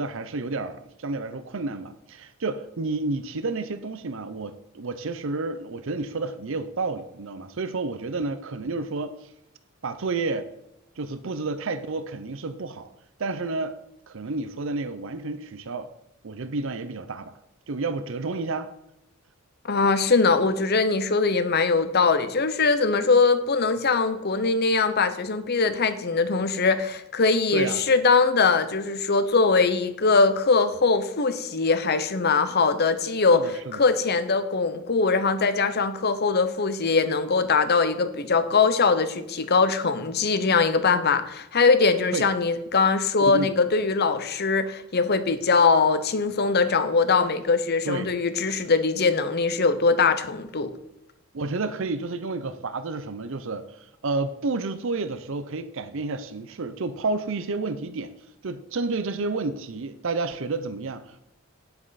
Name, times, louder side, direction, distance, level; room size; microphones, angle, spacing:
voice 1, 0.0-9.3 9.8-10.5 11.0-12.9 13.2-13.8 14.1-15.9 16.2-17.3 17.7-18.7 27.5-27.8 33.3-33.8 42.1-42.3 43.2-43.5 47.8-48.1 51.3-58.1 58.4-61.2, right 3 dB, 65° right, 0.6 m, -30 dB
voice 2, 19.7-33.4 33.8-50.7, left 4 dB, 50° left, 0.8 m, -22 dB
9.8 x 7.9 x 4.1 m
head